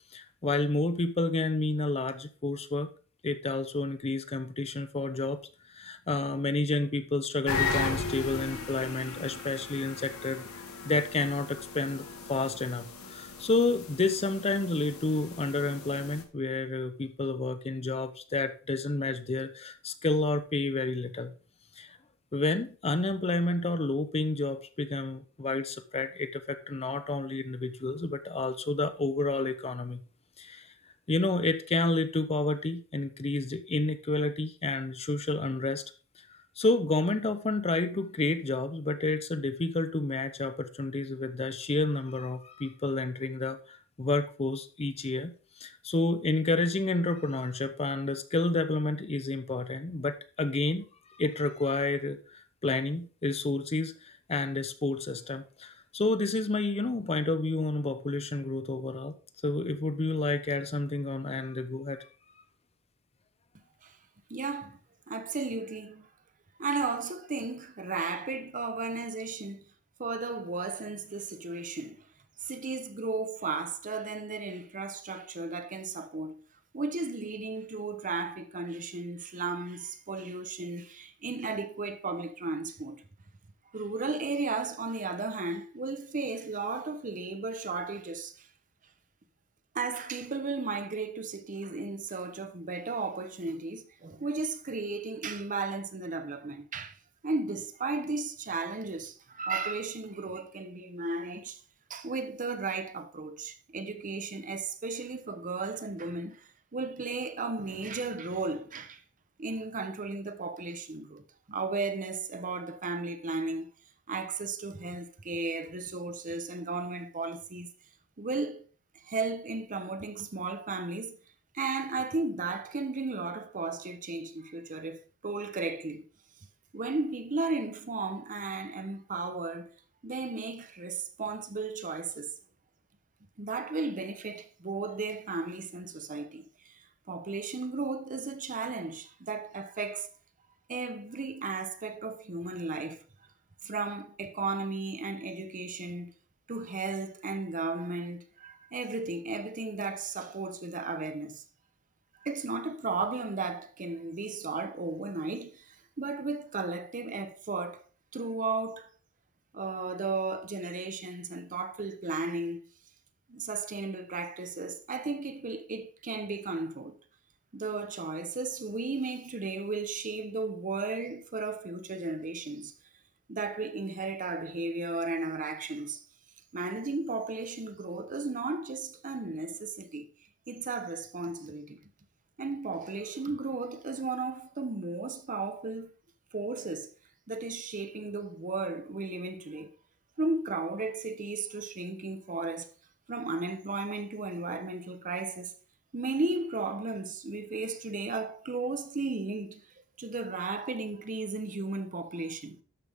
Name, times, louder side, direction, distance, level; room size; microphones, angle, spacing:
voice 1, 0.1-2.9 3.2-5.4 5.7-10.4 10.8-21.3 21.8-22.0 22.3-30.0 30.4-30.7 31.1-35.8 36.3-50.8 51.2-59.1 59.4-62.1, left 2 dB, 30° left, 0.6 m, -30 dB
sound 1, 7.5-16.2, left 4 dB, 70° left, 1.4 m, -36 dB
voice 2, 64.3-64.8 65.1-66.1 66.6-69.7 70.0-72.0 72.4-76.4 76.7-83.0 83.7-88.5 89.7-96.9 97.2-101.6 101.9-109.0 109.4-111.2 111.5-113.7 114.1-117.7 118.2-118.6 119.0-121.2 121.5-126.1 126.7-129.7 130.0-132.3 133.4-136.7 137.1-140.1 140.7-143.0 143.6-146.1 146.5-151.4 152.2-157.8 158.1-158.9 159.5-162.6 163.3-167.0 167.5-172.7 173.3-176.0 176.5-180.1 180.5-181.8 182.4-185.9 186.3-186.9 187.3-189.7 190.2-192.7 193.1-195.5 195.9-199.6 200.0-202.6, right 3 dB, 35° right, 0.8 m, -35 dB
12.5 x 5.3 x 3.5 m
head